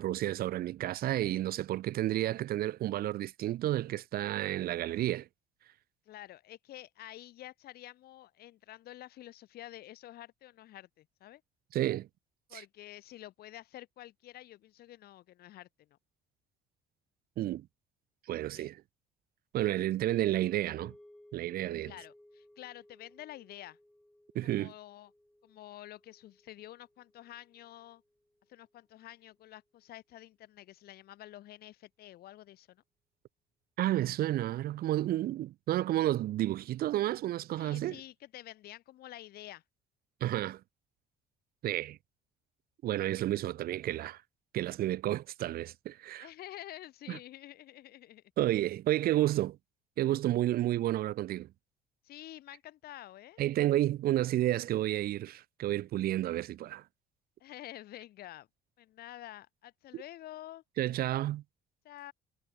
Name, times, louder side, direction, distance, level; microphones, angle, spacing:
voice 1, 0.0-5.3 11.7-12.1 12.5-12.6 17.4-17.7 18.3-18.8 19.5-20.9 21.3-21.9 24.3-24.7 33.8-38.0 40.2-40.6 41.6-42.0 42.8-44.2 44.5-46.3 47.1-47.2 48.4-49.6 50.0-51.5 53.4-56.8 59.9-60.0 60.8-61.4, right 14 dB, 65° right, 0.8 m, -31 dB
voice 2, 6.1-11.4 12.5-16.0 18.5-18.7 21.8-23.8 24.4-25.1 25.4-28.0 28.5-32.8 37.6-39.6 46.2-48.2 52.0-53.4 57.4-58.5 58.8-60.6 61.8-62.1, left 14 dB, 65° left, 1.2 m, -49 dB
sound 1, 20.1-28.4, left 1 dB, 5° left, 5.5 m, -59 dB
cardioid pair, 110°, 17 cm